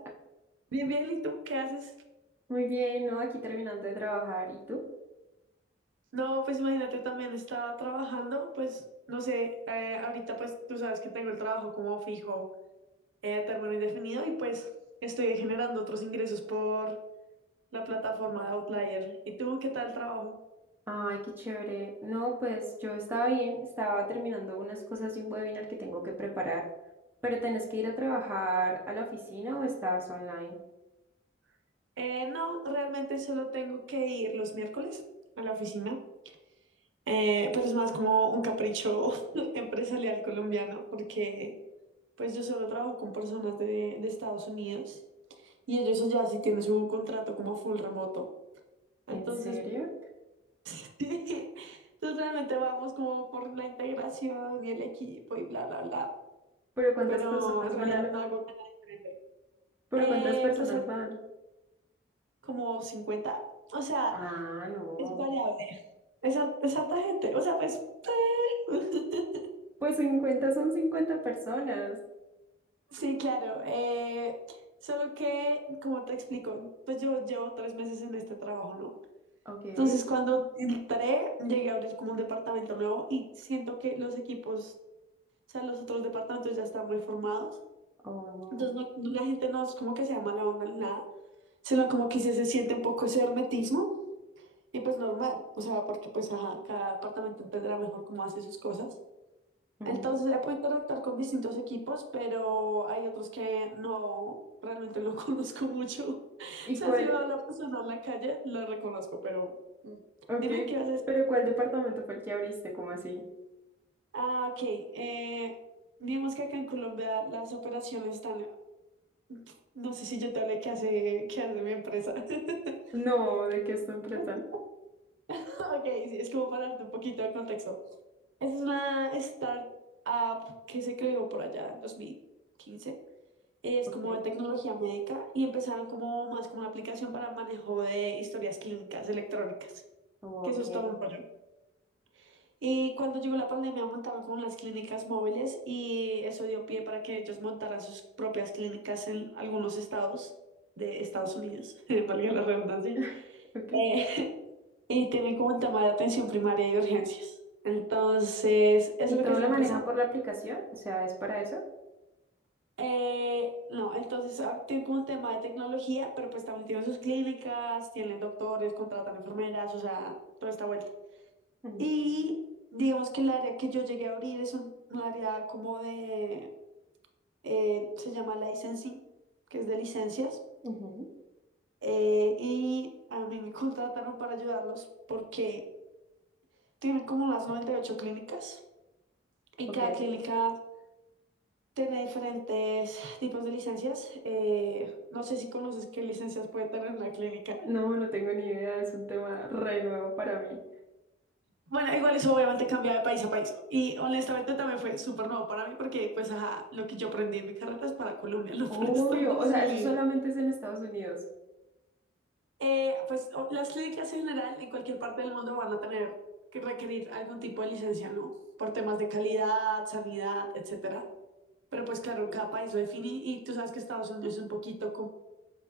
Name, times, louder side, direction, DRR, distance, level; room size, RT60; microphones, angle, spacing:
voice 1, 0.7-1.9 6.1-8.8 9.1-12.5 13.2-14.7 15.0-17.0 17.7-20.3 32.0-35.0 35.4-36.0 37.1-41.5 42.2-45.0 45.7-48.2 49.1-49.6 50.7-56.1 57.1-59.1 59.9-60.8 62.4-63.4 63.7-64.2 65.0-65.8 66.2-67.8 68.0-69.5 72.9-74.6 74.8-78.9 79.8-84.7 85.5-87.5 88.5-91.0 91.6-93.9 94.7-98.9 99.9-109.5 109.8-110.0 110.4-111.0 114.1-115.5 116.0-118.5 119.3-119.4 119.7-122.7 124.1-124.2 125.3-127.7 128.4-129.6 130.1-132.2 132.7-132.9 133.6-139.6 140.4-141.2 142.6-150.3 150.8-153.0 153.7-154.3 154.9-157.3 157.6-159.8 162.8-170.1 170.4-170.8 171.8-172.3 172.7-176.5 177.4-179.0 179.5-180.4 181.8-184.8 185.1-185.6 186.8-188.6 189.6-190.6 191.8-197.6 201.7-209.9 212.6-216.1 216.5-218.3 218.6-221.0 221.7-225.1, right 2 dB, 80° right, 5 dB, 0.6 m, -32 dB
voice 2, 2.5-4.8 20.9-26.6 27.2-30.6 49.1-49.9 56.8-58.1 59.9-61.2 64.1-65.2 69.8-72.0 79.5-80.0 88.0-88.7 99.8-100.1 106.7-107.2 110.3-110.7 111.1-113.2 122.9-124.4 134.0-134.2 140.2-140.9 153.0-153.1 153.5-153.8 159.1-161.6 171.6-171.8 180.6-181.1 189.8-189.9 197.6-200.6 208.7-211.2 222.3-222.4, right 1 dB, 10° right, -2 dB, 0.5 m, -32 dB
4.4 x 3.9 x 2.8 m, 1.0 s
head